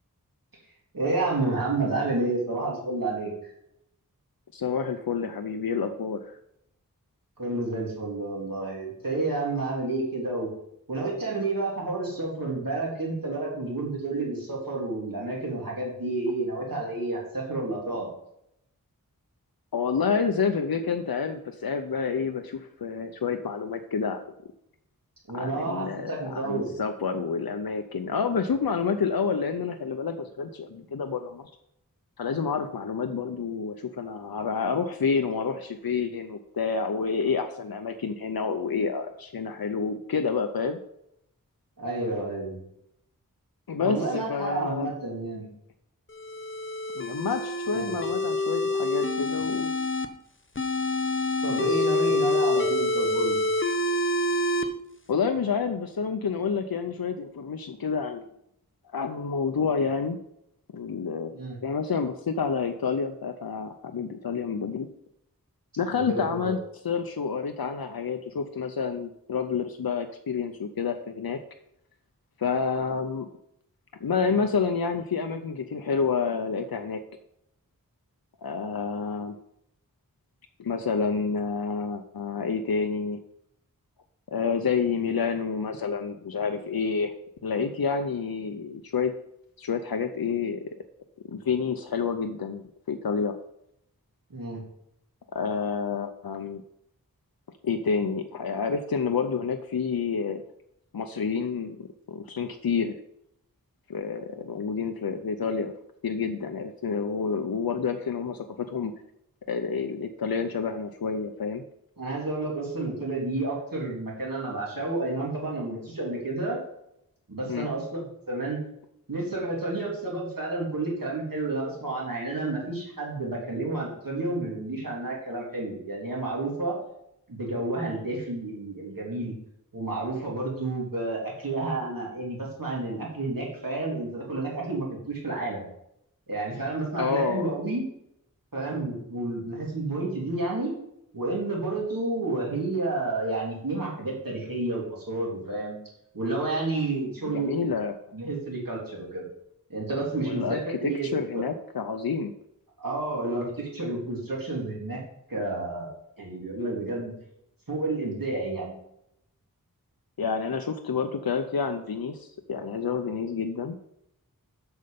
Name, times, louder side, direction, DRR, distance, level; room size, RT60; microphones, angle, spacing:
voice 1, 0.9-3.3 7.4-10.5 10.9-18.1 25.3-26.8 41.8-42.6 43.8-45.5 47.7-48.0 51.4-53.4 61.3-61.6 65.9-66.5 94.3-94.6 112.0-116.6 117.3-118.6 119.1-126.8 127.3-129.3 129.7-135.6 136.3-137.8 138.5-140.7 141.1-145.8 146.1-147.7 148.1-149.3 149.7-151.1 151.3-151.4 152.8-155.0 155.3-157.1 157.7-158.7, right 2 dB, 70° right, -3 dB, 3.4 m, -30 dB
voice 2, 4.5-6.4 19.7-24.2 25.3-31.4 32.2-40.8 43.7-44.9 47.0-49.7 51.6-51.8 55.1-58.3 58.9-60.2 60.7-61.4 61.6-64.9 65.8-66.6 66.8-71.4 72.4-73.3 74.0-77.0 78.4-79.4 80.6-83.2 84.3-87.2 87.4-89.1 89.6-90.6 91.3-93.4 95.3-96.6 97.6-100.4 100.9-103.0 103.9-105.7 106.0-108.9 109.5-111.6 117.5-117.7 137.0-137.5 147.2-148.0 150.2-152.3 160.2-163.8, left 5 dB, 90° left, 6 dB, 0.7 m, -29 dB
sound 1, 46.1-50.1 50.6-54.6, left 2 dB, 35° left, 0.9 m, -26 dB
8.1 x 6.6 x 5.2 m, 0.77 s
wide cardioid pair, 55°, 35 cm